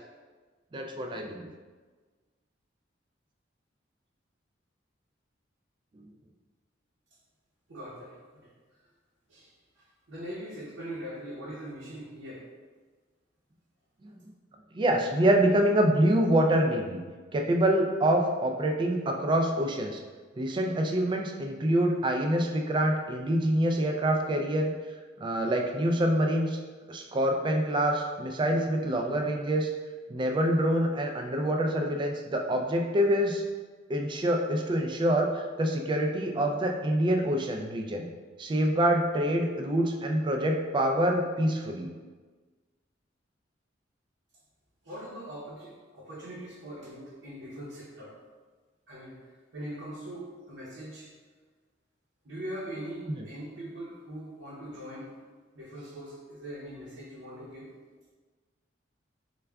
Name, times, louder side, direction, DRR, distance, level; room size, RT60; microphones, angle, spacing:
voice 1, 0.7-1.5 6.0-6.1 14.7-17.0 17.3-20.0 20.4-24.7 25.2-26.6 26.9-29.7 30.1-33.4 33.9-38.1 38.4-41.9 53.1-53.2, right 1 dB, 25° right, 3 dB, 0.3 m, -26 dB
voice 2, 7.7-8.5 9.3-9.5 9.8-12.5 44.8-48.2 48.9-49.2 49.5-51.1 52.2-55.1 55.5-57.7, equal, 65° right, -8 dB, 0.7 m, -41 dB
3.3 x 2.3 x 3.4 m, 1.4 s
head